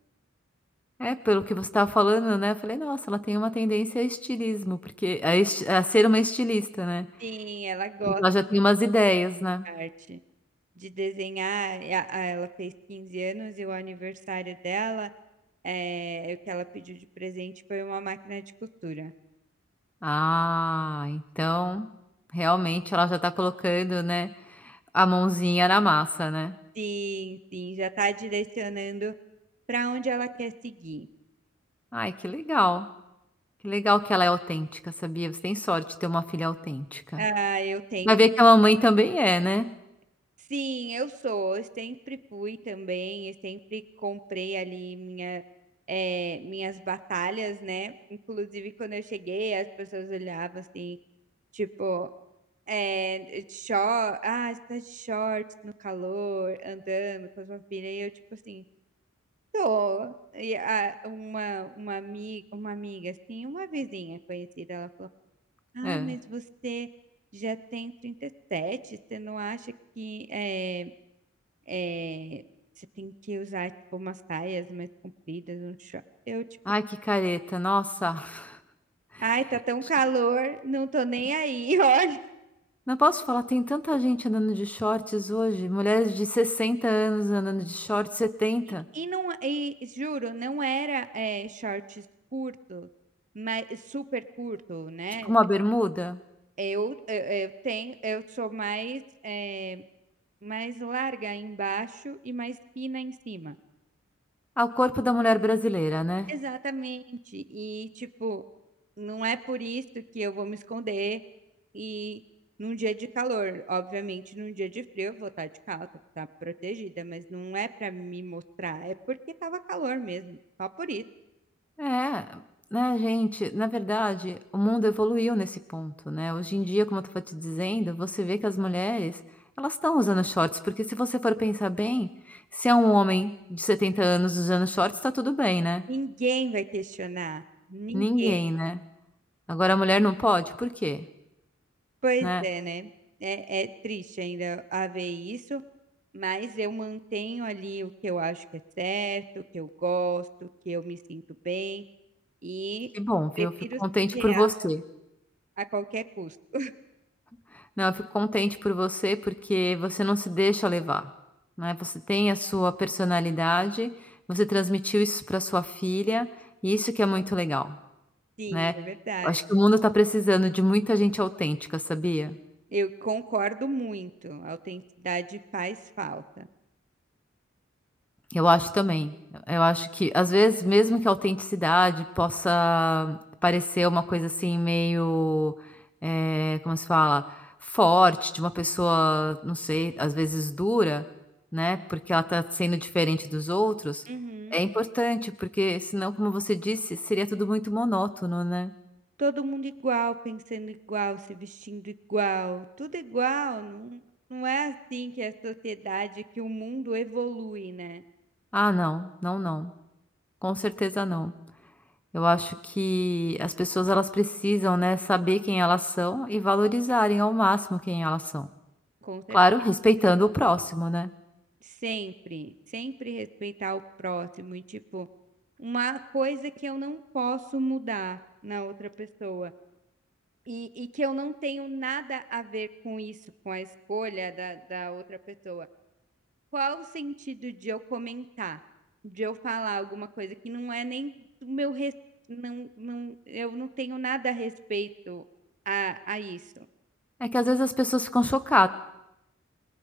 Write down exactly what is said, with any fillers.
É, pelo que você estava falando, né, eu falei: "Nossa, ela tem uma tendência a estilismo, porque a esti a ser uma estilista, né". Sim, ela Porque gosta ela já tem umas ideias, né. arte, de desenhar, e a a ela fez quinze anos e o aniversário dela, eh, o que ela pediu de presente foi uma máquina de costura. Ah, então, realmente ela já tá colocando, né, a mãozinha na massa, né. Sim, sim, já está direcionando para onde ela quer seguir. Ai, que legal. Que legal que ela é autêntica, sabia. Você tem sorte de ter uma filha autêntica. Ah, eu tenho Vai ver que a mamãe também é, né. Sim, eu sou, eu sempre fui também, eu sempre comprei ali minha eh, minhas batalhas, né, inclusive quando eu cheguei as pessoas olhavam assim, tipo, eh, de shor "Ah, você tá de shorts no calor, andando com a sua filha", e eu tipo assim: "Tô", e a uma uma ami uma amiga, assim, uma vizinha conhecida, ela falou: "Ah, Hã. mas você já tem trinta e sete, você não acha que, eh eh, você tem que usar, tipo, umas saias mais compridas, um short", eu tipo Ai, que careta, nossa. "Ai, tá tão calor, não tô nem aí, olha". Não, posso te falar, tem tanta gente andando de shorts hoje, mulheres de sessenta anos andando de short, setenta. E não e juro, não era, eh, shorts curto, ma super curto, né. Tipo uma bermuda? Eu eu eu tenho eu sou mais, eh, mais larga embaixo e mais fina em cima. Ah, o corpo da mulher brasileira, né. Exatamente. E, tipo, não é por isso que eu vou me esconder, e num dia de calor. Obviamente, num dia de frio eu vou estar de calça, vou estar protegida, mas não é pra me mostrar, é porque estava calor mesmo, só por isso. É, né, gente, na verdade, o mundo evoluiu nesse ponto, né. Hoje em dia, como eu estava te dizendo, você vê que as mulheres, elas estão usando shorts, porque se você for pensar bem, se é um homem de setenta anos usando shorts, tá tudo bem, né. Ninguém vai questionar, ninguém. Ninguém, né. Agora a mulher não pode, por quê? Pois Né. é, né. É é triste ainda haver isso, mas eu mantenho ali o que eu acho que é certo, o que eu gosto, o que eu me sinto bem, Que e bom, viu. Fico prefiro ser contente por real você. a qualquer custo. Não, eu fico contente por você, porque você não se deixa levar, né. Você tem a sua personalidade, você transmitiu isso pra sua filha, e isso que é muito legal, Sim, é né. Eu verdade. acho que o mundo tá precisando de muita gente autêntica, sabia? Eu concordo muito, a autenticidade faz falta. Eu acho também. Eu acho que, às vezes, mesmo que a autenticidade possa parecer uma coisa, assim, meio, eh, como se fala? Forte, de uma pessoa, não sei, às vezes dura, né, porque ela tá sendo diferente dos outros, Uhum. é importante, porque senão, como você disse, seria tudo muito monótono, né. Todo mundo igual, pensando igual, se vestindo igual, tudo igual, não não é assim que a sociedade, que o mundo evolui, né. Ah, não. Não, não. Com certeza não. Eu acho que as pessoas elas precisam, né, saber quem elas são e valorizarem ao máximo quem elas são. Com Claro, certeza. respeitando o próximo, né. Sempre, sempre respeitar o próximo e, tipo, uma coisa que eu não posso mudar na outra pessoa, e e que eu não tenho nada a ver com isso, com a escolha da da outra pessoa. Qual o sentido de eu comentar, de eu falar alguma coisa que não é nem do meu res não não eu não tenho nada a respeito a a isso. É que às vezes as pessoas ficam chocadas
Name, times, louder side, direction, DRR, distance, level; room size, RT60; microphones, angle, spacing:
voice 1, 1.0-7.1 8.2-9.7 20.0-21.9 22.3-24.3 24.9-26.5 31.9-32.9 33.6-37.2 38.1-39.7 65.8-66.1 76.7-78.6 82.9-88.8 95.3-96.2 104.6-106.3 121.8-122.4 122.7-129.2 129.6-135.9 137.9-138.8 139.5-141.1 142.2-142.4 152.9-153.5 153.8-154.8 157.8-161.1 161.6-163.9 164.3-166.3 166.6-167.8 168.5-168.7 169.2-172.4 178.3-185.5 186.0-191.0 191.5-194.0 194.5-198.7 208.5-209.7 210.4-211.3 212.1-218.5 219.3-221.1 247.2-248.7, left 1 dB, 10° left, 12 dB, 0.8 m, -25 dB
voice 2, 7.2-8.2 9.6-10.2 10.8-15.1 15.6-18.4 18.8-19.1 26.8-29.1 29.7-31.1 37.2-38.1 40.5-45.4 45.9-51.0 51.5-52.1 52.7-58.6 59.5-65.1 65.7-66.9 67.3-70.9 71.7-72.4 73.0-74.9 75.3-76.0 76.3-76.4 79.2-82.2 88.9-92.0 92.3-92.9 93.3-95.3 96.6-99.8 100.4-103.6 106.3-108.4 109.0-111.2 111.7-112.2 112.6-115.9 116.2-121.0 135.9-137.4 137.7-138.4 142.0-142.9 143.2-145.6 146.1-151.8 152.4-152.9 153.4-153.8 154.1-154.7 155.6-156.7 168.4-169.4 172.7-176.5 194.1-194.6 199.2-204.0 204.3-208.0 219.0-219.4 221.6-225.1 225.6-229.5 230.5-233.2 233.4-235.7 236.5-238.6 239.0-241.9 242.3-245.2 245.7-246.7, right 4 dB, 40° right, 13 dB, 0.9 m, -32 dB
28.0 x 21.5 x 5.2 m, 0.87 s
head